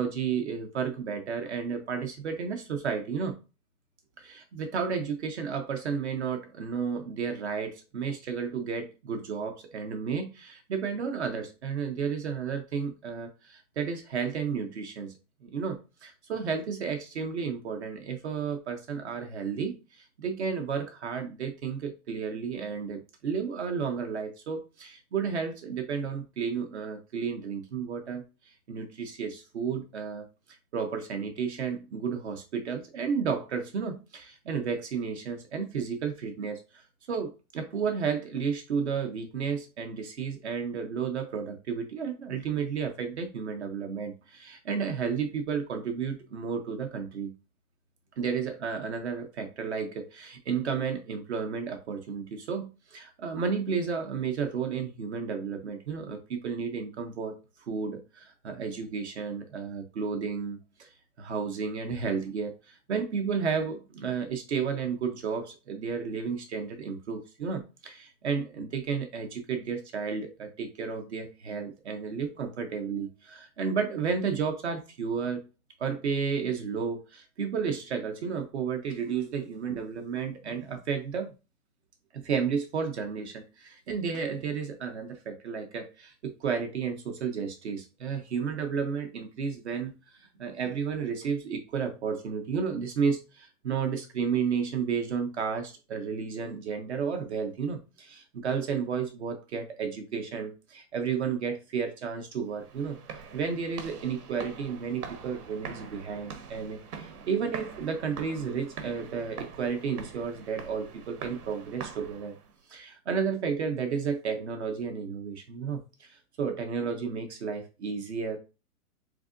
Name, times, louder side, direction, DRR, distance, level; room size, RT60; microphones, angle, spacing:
voice 1, 0.0-3.4 4.2-15.1 15.4-47.3 48.2-57.4 57.7-75.4 75.8-81.3 82.1-112.3 112.7-118.4, right 6 dB, 50° right, 6 dB, 0.6 m, -32 dB
sound 1, 102.5-112.5, right 6 dB, 85° right, 1.0 m, -44 dB
3.6 x 3.3 x 2.5 m, 0.30 s
hypercardioid pair, 170°, 45 cm